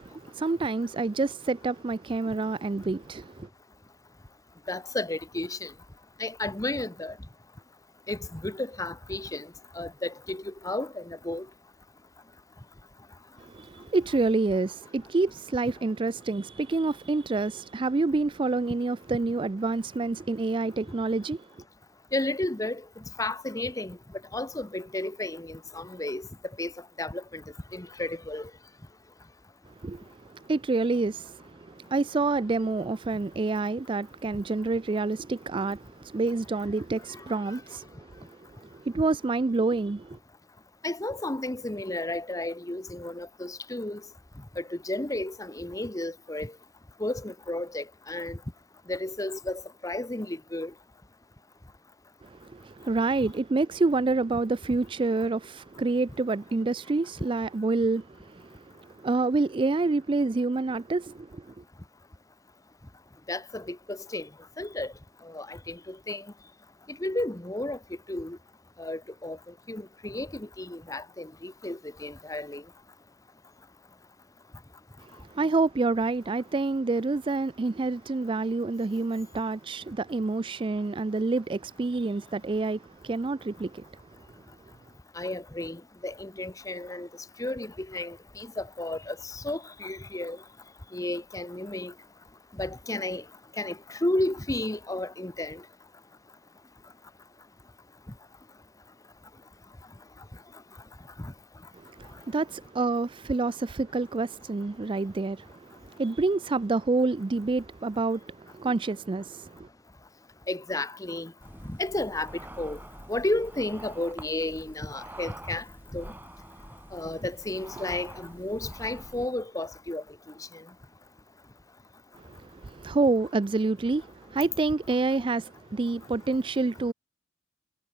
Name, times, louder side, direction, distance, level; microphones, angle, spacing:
voice 1, 0.0-3.5 13.4-21.5 29.8-40.2 52.2-61.6 75.0-84.2 101.7-109.7 122.2-126.9, right 3 dB, 30° right, 0.4 m, -28 dB
voice 2, 4.7-5.7 6.2-7.2 8.1-9.5 9.7-11.5 22.1-22.8 23.2-24.0 24.3-26.3 26.6-26.7 27.0-27.4 27.7-28.5 32.6-32.7 40.8-44.0 44.6-46.5 47.0-48.4 48.9-50.7 63.3-64.3 64.6-64.9 65.2-66.2 66.9-67.8 68.1-68.4 68.8-69.4 69.7-72.6 85.2-87.1 87.4-90.4 90.9-91.9 92.6-93.2 93.6-95.6 101.2-101.3 110.5-111.3 111.6-112.3 112.6-112.8 113.1-115.6 115.9-116.1 116.9-120.0, left 2 dB, 20° left, 1.1 m, -33 dB
sound 1, 111.4-119.3, right 1 dB, 10° right, 3.9 m, -46 dB
head